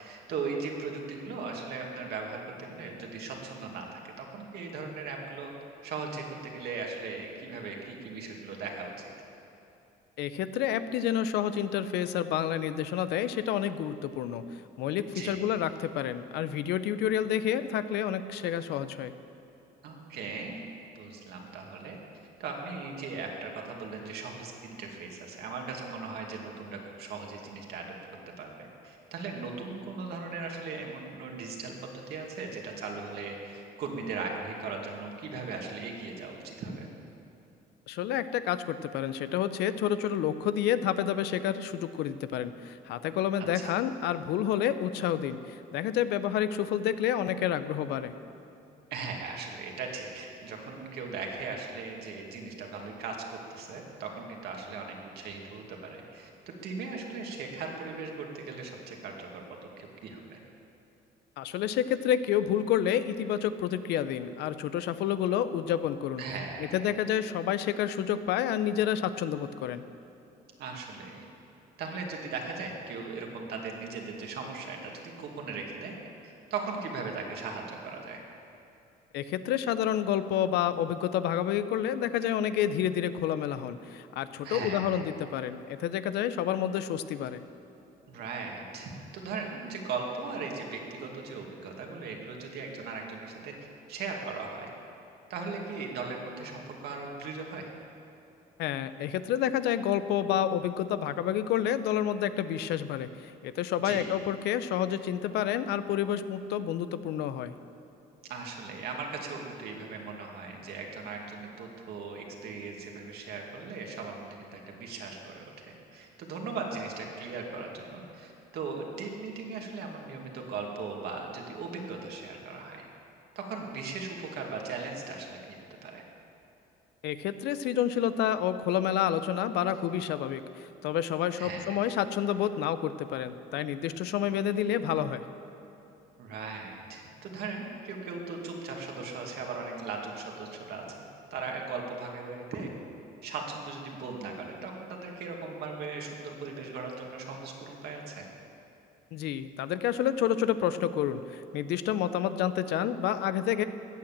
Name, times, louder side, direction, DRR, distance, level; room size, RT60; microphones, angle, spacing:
voice 1, 0.0-5.5 5.8-9.1 15.1-15.4 19.8-20.6 20.9-22.0 22.4-27.9 28.4-36.9 43.4-43.7 48.9-56.3 56.6-60.4 66.2-66.8 70.6-71.2 71.8-75.9 76.2-78.2 84.4-85.0 88.1-93.5 93.9-94.7 95.3-97.7 103.8-104.1 108.3-122.8 123.4-126.0 131.4-131.8 136.2-141.0 141.3-142.7 143.2-148.3, right 4 dB, 70° right, 1 dB, 2.3 m, -38 dB
voice 2, 10.2-19.1 37.9-48.1 61.4-66.2 66.6-69.8 79.1-87.4 98.6-107.5 127.0-135.2 149.1-153.6, left 10 dB, 80° left, 13 dB, 0.6 m, -29 dB
15.0 x 9.0 x 7.3 m, 2.7 s
cardioid pair, 110°, 17 cm